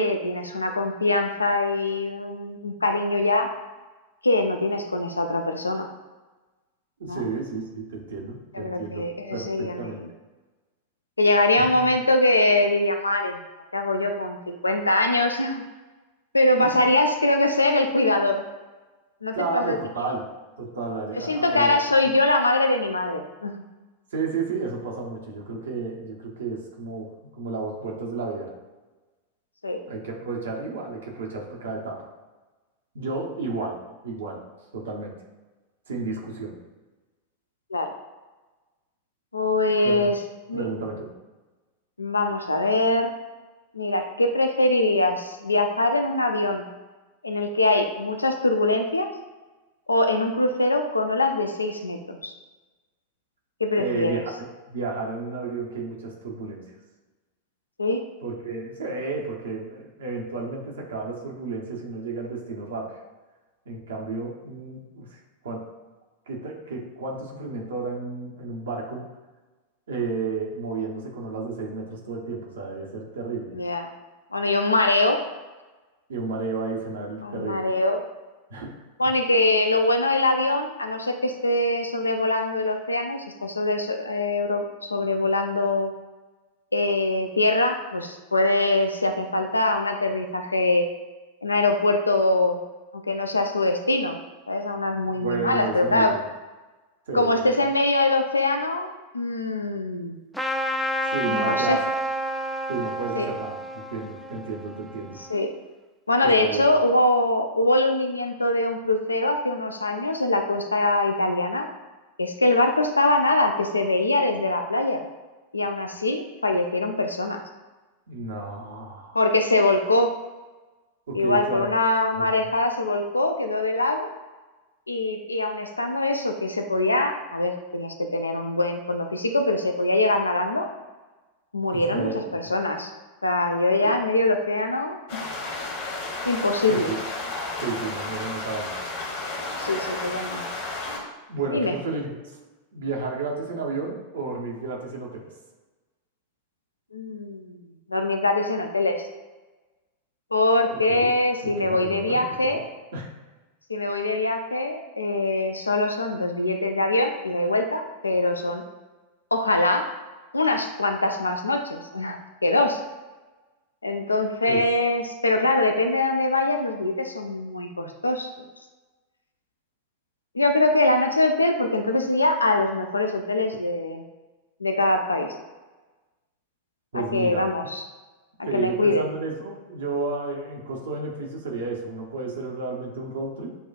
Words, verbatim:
tienes una confianza y un cariño ya que no tienes con esa otra persona, ¿no? Sí, sí, sí, te entiendo, te Yo creo entiendo que ese sería mi perfectamente. que llegaría un momento que diría: "Madre mía, ¿qué hago yo con cincuenta años?". Pero pasarías, creo que ser el cuidador, ¿no te pasa Claro, a ti? total, total, Yo haría siento que ahora habría soy yo la madre de mi madre. sí, sí, sí, eso pasa mucho. Yo creo que yo creo que es como como las vueltas de la vida. Sí, Hay que aprovechar igual, hay que aprovechar por cada etapa. Yo igual, igual, totalmente, sin discusión. claro. Pre Pues, mm, Pregúntame tú. vamos a ver. Mira, ¿qué preferirías? ¿Viajar en un avión en el que hay muchas turbulencias o en un crucero con olas de seis metros? ¿Qué Eh, viajar prefieres? viajar en un avión que hay muchas turbulencias. ¿Sí? Porque sí, porque e eventualmente se acaban las turbulencias y uno llega al destino rápido. En cambio, mm, pues, cuán qué ta qué cuánto sufrimiento habrá en un en un barco, eh, moviéndose con olas de seis metros todo el tiempo, o sea, debe ser terrible. Ya. Bueno, y un mareo, Y un mareo adicional un terrible. mareo. Pone que lo bueno del avión, a no ser que esté sobrevolando el océano, si está sobre, so- eh, bro- sobrevolando eh, tierra, pues puede, si hace falta, un aterrizaje en un aeropuerto, aunque no sea su destino, ¿sabes? A unas muy, muy Bueno, malas, pero eso es claro, útil. Sí, como estés en medio del océano, mm, sí, no no sé, harías sí, no puedes hacer sí, nada. Entiendo, te entiendo, te entiendo. sí. Bueno, de Estaría hecho, bueno. hubo, hubo el hundimiento de un crucero hace unos años en la costa italiana, que es que el barco estaba nada, que se veía desde la playa y aún así fallecieron personas, No. porque se volcó, Okey, igual por claro. una Muerte. marejada se volcó, quedó de lado y, y aun estando eso, que se podía, a ver, tenías que tener un buen fondo físico, pero se podía llegar nadando, murieron muchas Increíble. personas. O sea, yo ya en medio del océano, Sí, imposible. sí. Sí, sí, no, no, no sabemos. Sí, sí, sí, ya no. Bueno, ¿qué Dime. preferirías? ¿Viajar gratis en avión o dormir gratis en hoteles? Mm, dormitorios en hoteles. Okey, Porque si me okey, voy de cuéntame, por viaje, favor. si me voy de viaje, eh, solo son los billetes de avión, ida y vuelta, pero son, ojalá, unas cuantas más noches que dos. Pues Entonces, pero claro, depende de dónde vayas, los billetes son muy costosos. Yo creo que la noche de hotel, porque entonces iría a los mejores hoteles de, de cada país. A pues que, mira, vamos, a que que me yo cuiden. pensando en eso, yo, ah, en costo-beneficio sería eso, uno puede ser realmente un road trip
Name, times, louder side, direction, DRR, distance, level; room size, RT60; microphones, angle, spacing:
voice 1, 0.0-3.5 4.2-5.9 7.1-7.3 8.5-10.1 11.2-13.4 13.7-15.6 16.3-18.4 19.2-19.8 21.2-23.6 29.6-29.8 37.7-37.9 39.3-40.1 40.5-40.7 42.0-43.1 43.7-46.6 47.2-49.1 49.9-52.3 53.6-54.2 57.8-58.0 73.5-73.9 74.3-75.2 77.2-78.0 79.0-85.9 86.7-90.9 91.4-92.6 92.9-94.2 94.5-96.1 97.1-98.9 99.1-100.2 101.3-101.8 103.1-103.3 105.2-105.5 106.1-111.7 112.2-115.0 115.5-117.4 119.1-120.1 121.1-124.1 124.9-130.7 131.5-132.9 133.2-135.3 136.2-136.9 139.6-140.4 141.5-141.7 146.9-149.0 150.3-152.6 153.7-158.6 159.3-159.9 160.3-162.8 163.8-168.3 170.3-174.0 174.6-175.3 176.9-177.8 178.5-179.1, left 2 dB, 80° left, 5 dB, 0.4 m, -23 dB
voice 2, 7.0-9.0 9.3-10.0 11.6-11.9 16.6-16.8 19.3-20.2 20.6-21.8 24.1-28.5 29.9-32.1 32.9-33.8 34.0-34.4 34.7-35.1 35.9-36.6 39.8-40.1 40.5-41.1 53.7-56.6 58.2-63.0 63.7-65.7 66.3-69.1 69.9-73.6 76.1-77.7 78.5-78.7 95.1-96.2 97.1-97.5 101.1-101.8 102.7-105.2 106.2-106.8 118.1-119.2 121.1-121.7 122.1-122.3 131.7-132.2 132.4-132.5 133.8-133.9 136.7-136.9 137.6-138.9 141.3-142.4 142.7-145.3 150.7-151.1 151.4-152.6 152.9-153.1 164.5-164.6 176.9-177.7 178.4-183.5, right 4 dB, 65° right, -1 dB, 0.9 m, -32 dB
Trumpet, 100.3-105.4, right 1 dB, ahead, 0.3 m, -29 dB
sound 1, 135.1-141.0, left 2 dB, 50° left, 1.1 m, -32 dB
6.8 x 2.3 x 2.4 m, 1.2 s
figure-of-eight pair, 90°, 0 cm